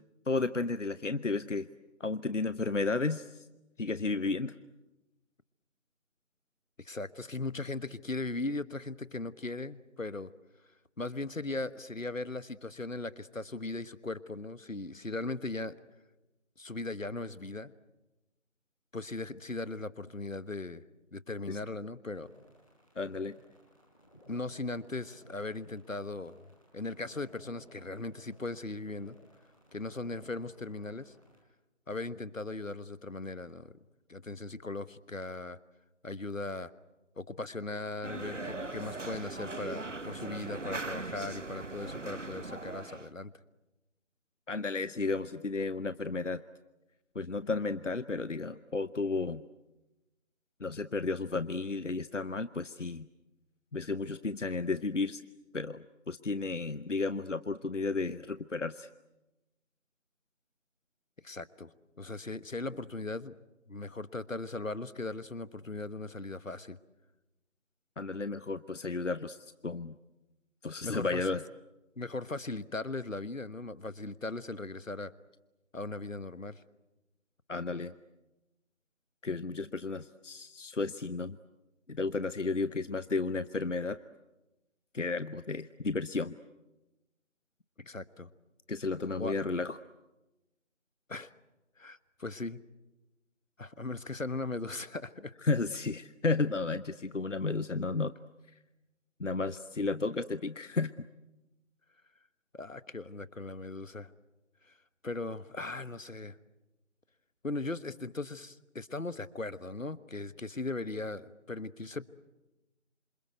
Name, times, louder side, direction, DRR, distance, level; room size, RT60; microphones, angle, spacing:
voice 1, 0.3-1.7 2.0-3.4 3.8-4.6 21.5-21.6 23.0-23.4 44.5-46.4 47.1-49.4 50.6-53.1 53.7-55.2 55.5-58.9 68.0-70.0 70.6-71.4 77.5-77.9 79.2-81.4 81.9-84.0 84.9-86.4 88.7-89.8 95.4-98.1 99.2-100.9, left 3 dB, 70° left, 14 dB, 0.9 m, -33 dB
voice 2, 6.8-10.3 11.0-15.7 16.6-17.7 18.9-20.8 21.1-22.3 24.3-26.3 26.7-29.2 29.7-31.1 31.9-33.7 34.1-35.6 36.0-36.7 37.2-43.3 61.2-63.3 63.7-66.8 70.8-71.3 72.0-75.1 75.7-76.6 87.8-88.3 89.2-89.3 91.1-91.3 91.8-92.6 93.6-95.3 102.5-104.1 105.0-106.4 107.4-112.1, left 2 dB, 90° left, 15 dB, 1.4 m, -38 dB
sound 1, 22.1-31.4, equal, 25° left, 4.9 m, -59 dB
sound 2, 38.0-43.1, right 2 dB, 70° right, 1.1 m, -39 dB
27.5 x 26.5 x 8.1 m, 1.0 s
figure-of-eight pair, 180°, 38 cm